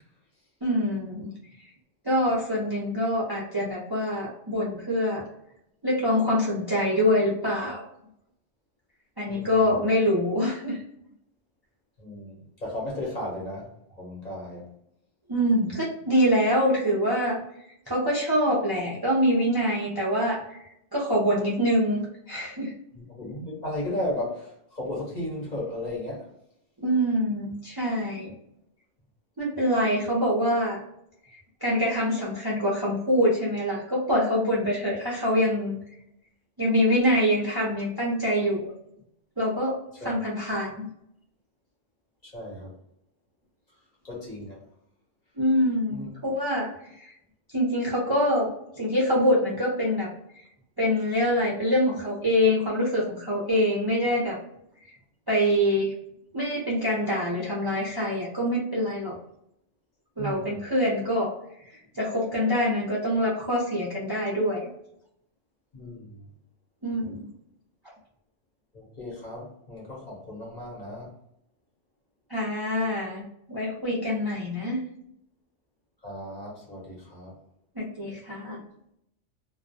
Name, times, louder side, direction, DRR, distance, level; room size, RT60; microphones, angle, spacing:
voice 1, 0.6-1.3 2.0-5.2 5.8-7.8 9.2-10.8 15.3-17.4 17.9-22.0 22.3-22.7 26.8-28.3 29.4-30.8 31.6-35.8 36.6-38.7 39.4-39.8 40.0-40.9 45.4-46.7 47.0-47.1 47.5-48.5 48.8-50.1 50.8-54.4 55.3-55.9 56.3-59.1 60.2-61.3 61.9-64.7 66.8-67.2 72.3-73.2 73.5-74.8 77.8-78.6, equal, 30° right, -6 dB, 0.4 m, -25 dB
voice 2, 9.3-9.8 12.0-14.7 22.9-26.3 40.0-40.1 42.2-42.8 44.0-44.7 45.9-46.1 60.2-60.6 65.7-66.3 68.7-71.1 76.0-77.4, left 1 dB, 40° left, -4 dB, 0.7 m, -35 dB
2.3 x 2.1 x 2.6 m, 0.75 s
omnidirectional pair, 1.3 m